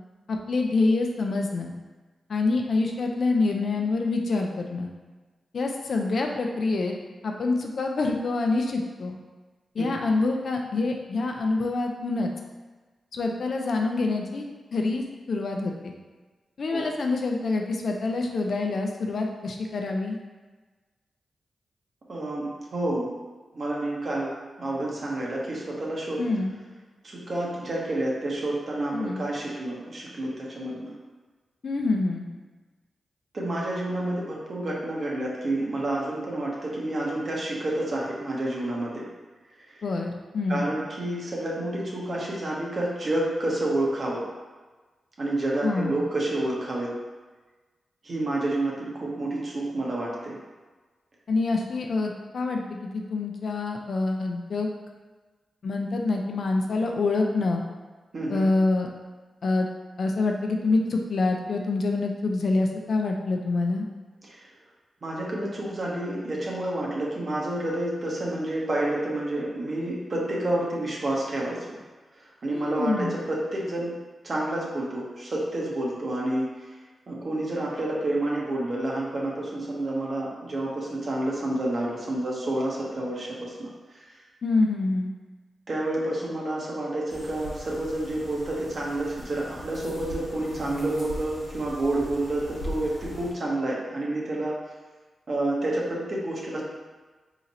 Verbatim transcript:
आपले ध्येय समजणं आणि आयुष्यातल्या निर्णयांवर विचार करणं. या सगळ्या प्रक्रियेत आपण चुका करतो आणि शिकतो. या हं. अनुभवता हे ह्या अनुभवातूनच स्वतःला जाणून घेण्याची खरी सुरुवात होते. तुम्ही मला हो. सांगू शकता का, की स्वतःला शोधायला सुरुवात कशी करावी? अ, हो. मला नेमकं आव आवडेल सांगायला, की स्वतःला शोध हं, चुका ज्या केल्यात त्या शोधताना आपण हं. काय शिकलो शिकलो त्याच्यामधनं. हं, हं, हं. तर माझ्या जीवनामध्ये भरपूर घटना घडल्यात, की मला अजून पण वाटतं, की मी अजून त्या शिकतच आहे माझ्या जीवनामध्ये. बरं. हं. कारण की सगळ्यात मोठी चूक अशी झाली का जग कसं ओळखावं आणि जगातले हां. लोक कसे ओळखावेत, ही माझ्या जीवनातील खूप मोठी चूक मला वाटते. आणि अशी अ, का वाटते, की ती तुमच्या अ, जग म्हणतात ना, की माणसाला ओळखणं हं, अ, हं. अ, असं वाटतं, की तुम्ही चुकलात किंवा तुमच्याकडनं चूक झाली असं का वाटलं तुम्हाला? माझ्याकडनं चूक झाली याच्यामुळे वाटलं, की माझं हृदय तसं म्हणजे पाहिलं तर म्हणजे मी प्रत्येकावरती विश्वास ठेवायचो आणि मला हं. वाटायचं प्रत्येक जण चांगलाच बोलतो, सत्यच बोलतो आणि अ, कोणी जर आपल्याला प्रेमाने बोललं लहानपणापासून समजा मला जेव्हापासून चांगलं समजायला लागलं, समजा सोळा सतरा वर्षापासून. हं, हं, हं. त्यावेळेपासून मला असं वाटायचं का सर्वजण जे बोलतात ते चांगलंच आहे. जर आपल्यासोबत जर कोणी चांगलं बोललं किंवा गोड बोललं, तर तो व्यक्ती खूप चांगला आहे आणि मी त्याला अ, त्याच्या प्रत्येक गोष्टीला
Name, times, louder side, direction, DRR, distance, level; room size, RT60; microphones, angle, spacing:
voice 1, 0.3-1.7 2.3-4.9 5.5-6.9 7.2-9.1 9.8-12.3 13.1-14.4 14.7-15.9 16.6-20.2 26.2-26.5 28.9-29.2 31.6-32.3 39.8-40.7 45.6-46.0 51.3-52.6 52.9-54.7 55.6-57.6 58.3-58.9 59.4-59.7 60.0-63.9 72.5-73.2 84.4-85.1, left 3 dB, 65° left, 2 dB, 0.4 m, -26 dB
voice 2, 22.1-23.1 23.5-24.3 24.6-26.2 27.0-30.9 33.3-39.1 40.5-44.3 45.2-47.0 48.0-50.4 58.1-58.5 64.2-64.4 65.0-71.7 72.4-73.9 74.2-76.5 77.1-83.7 85.7-94.6 95.3-96.6, right 1 dB, 55° right, -4 dB, 0.8 m, -29 dB
sound 1, 87.1-93.3, equal, 85° left, 1.0 m, -40 dB
2.9 x 2.5 x 4.1 m, 1.3 s
cardioid pair, 50°, 0 cm